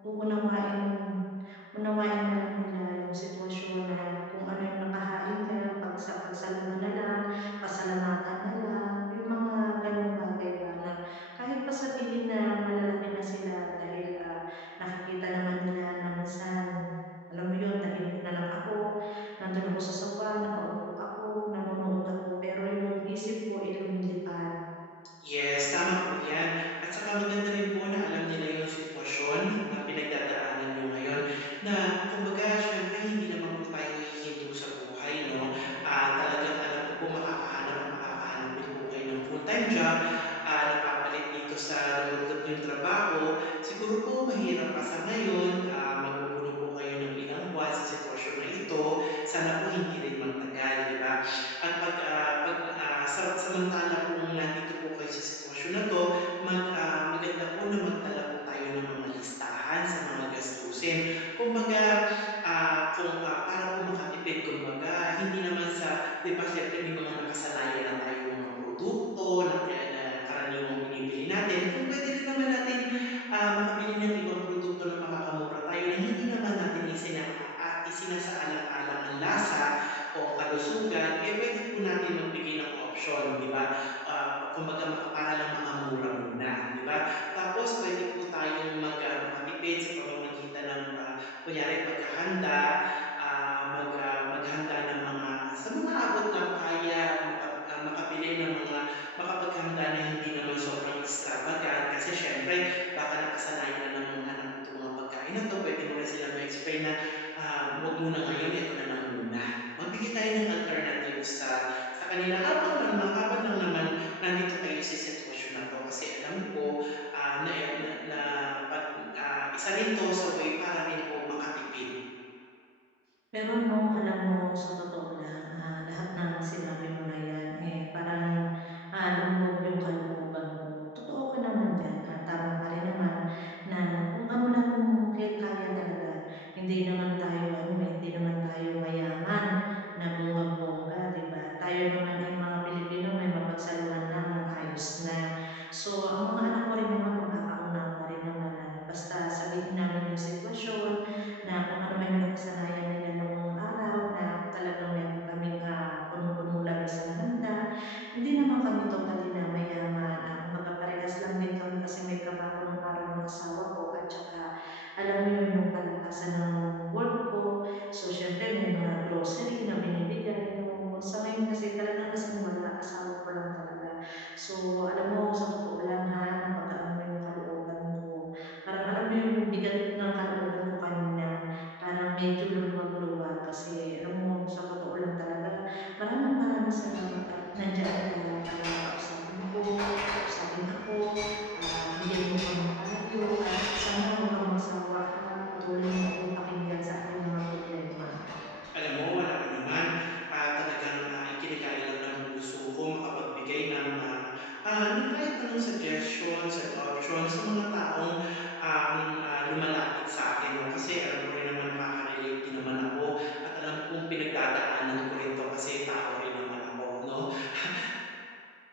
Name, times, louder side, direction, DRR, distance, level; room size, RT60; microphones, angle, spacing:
voice 1, 0.0-16.9 17.3-24.6 123.3-198.3, equal, 60° right, -4 dB, 0.5 m, -32 dB
voice 2, 25.2-121.9 198.4-198.5 198.7-217.9, equal, 35° left, -6 dB, 0.5 m, -31 dB
sound 1, 35.2-40.5, equal, 85° left, 0.5 m, -46 dB
sound 2, 186.8-199.0, left 1 dB, 65° left, 0.9 m, -39 dB
2.1 x 2.0 x 3.2 m, 2.3 s
head